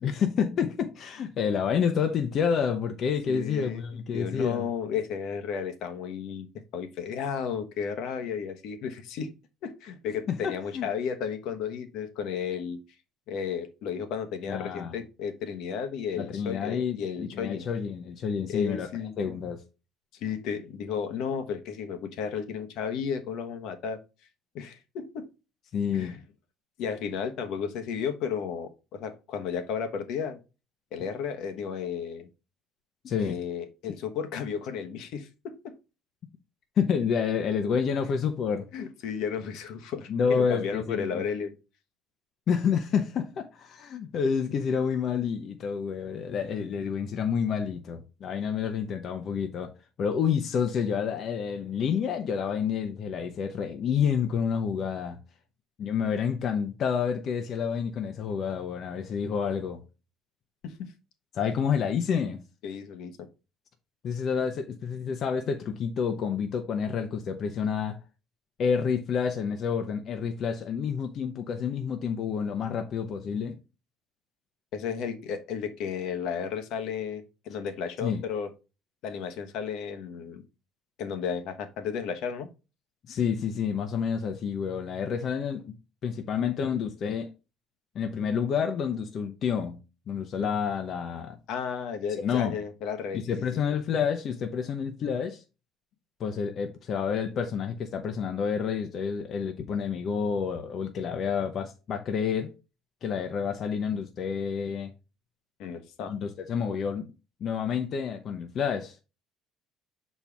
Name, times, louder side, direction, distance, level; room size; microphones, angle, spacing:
voice 1, 0.0-4.7 10.3-10.9 14.4-15.0 16.2-18.9 19.2-19.6 25.7-26.2 33.0-33.4 36.8-38.6 40.1-41.2 42.5-49.7 50.0-55.2 55.8-59.8 61.3-62.4 64.0-68.0 68.6-73.6 78.0-78.2 83.1-85.7 86.0-87.3 87.9-89.8 90.1-91.4 92.2-92.6 93.1-95.4 96.2-102.5 103.0-104.9 106.1-107.1 107.4-109.0, left 7 dB, 45° left, 0.8 m, -29 dB
voice 2, 3.3-3.8 4.1-6.5 6.7-9.3 9.6-12.8 13.3-17.7 18.5-19.1 20.1-24.0 24.5-25.2 25.9-26.2 26.8-30.4 30.9-32.3 33.2-35.7 38.7-41.5 60.6-60.9 62.6-63.3 74.7-78.5 79.0-80.4 81.0-82.5 91.5-93.6 105.6-106.1, left 7 dB, 65° left, 1.1 m, -33 dB
7.2 x 4.5 x 3.4 m
cardioid pair, 150°, 0 cm